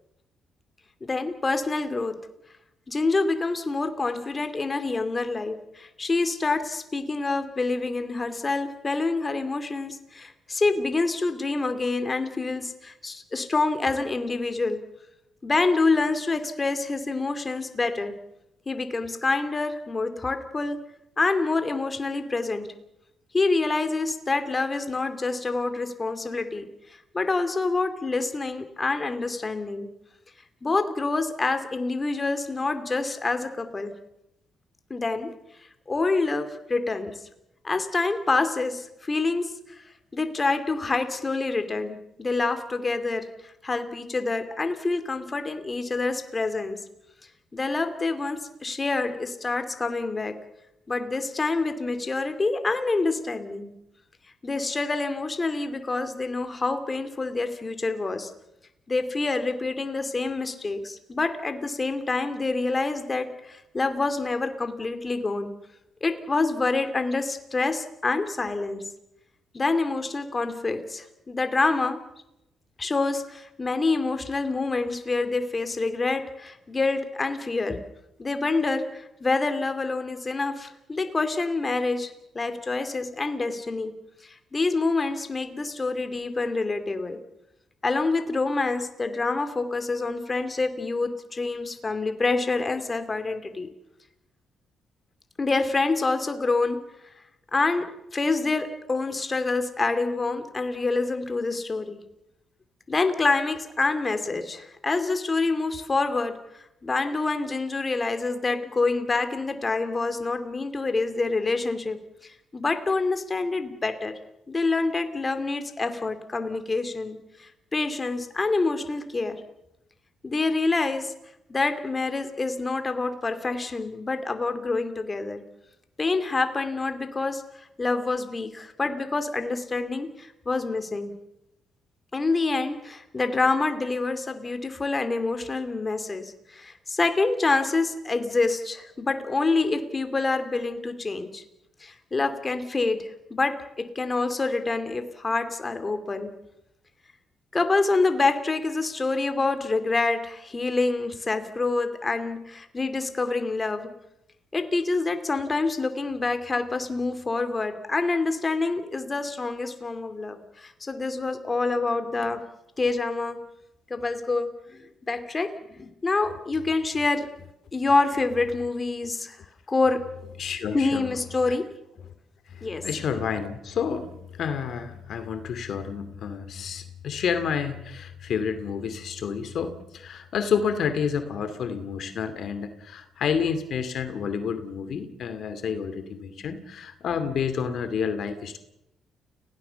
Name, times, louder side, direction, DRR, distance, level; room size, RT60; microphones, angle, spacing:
voice 1, 1.0-2.1 2.9-14.8 15.4-18.1 18.7-20.8 21.2-22.7 23.3-26.7 27.1-29.9 30.6-33.9 34.9-35.3 35.9-37.1 37.6-39.8 40.1-46.8 47.5-50.3 50.9-53.7 54.4-58.3 58.9-65.5 66.0-68.8 69.5-72.0 72.8-77.8 78.2-83.9 84.2-87.2 87.8-93.7 95.4-96.8 97.5-97.9 98.1-102.0 102.9-106.4 106.8-112.0 112.2-114.1 114.5-119.4 120.2-121.1 121.5-125.4 126.0-131.1 132.1-141.4 141.8-146.3 147.5-153.9 154.5-162.4 162.8-163.4 163.9-167.3 167.7-169.4 169.7-170.0 170.7-171.7 172.6-172.8, left 3 dB, 25° left, 8 dB, 2.6 m, -27 dB
voice 2, 170.4-171.1 171.5-171.6 172.5-188.6, left 7 dB, 65° left, 10 dB, 2.5 m, -29 dB
30.0 x 17.0 x 7.0 m, 0.85 s
cardioid pair, 90°, 0 cm